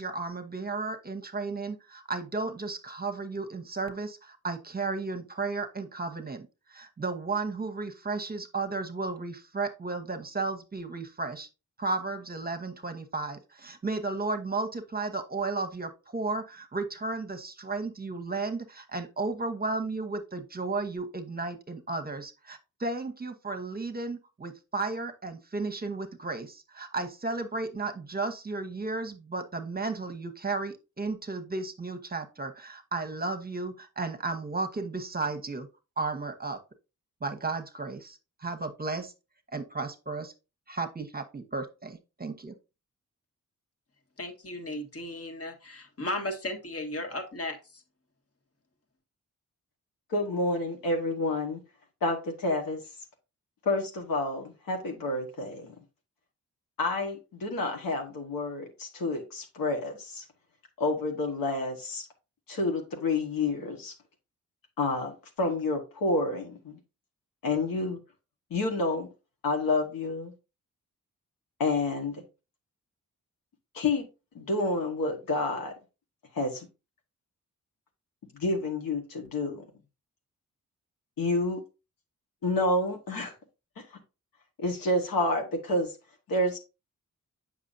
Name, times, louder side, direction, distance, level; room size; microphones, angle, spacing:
voice 1, 0.0-11.5 11.8-35.7 36.0-36.6 37.2-39.1 39.5-40.3 40.7-42.6, right 3 dB, 25° right, 1.0 m, -34 dB
voice 2, 44.2-47.8, left 1 dB, 45° left, 1.6 m, -35 dB
voice 3, 50.1-51.6 52.0-52.8 53.6-55.7 56.8-60.2 60.8-62.0 62.5-63.9 64.8-66.8 67.4-68.0 68.5-69.1 69.4-70.3 71.6-72.2 73.7-74.0 74.3-75.7 76.3-76.7 78.3-79.6 81.2-81.6 82.4-83.3 84.6-85.9 86.3-86.6, left 2 dB, 85° left, 1.6 m, -29 dB
7.3 x 5.9 x 2.7 m
cardioid pair, 60°, 34 cm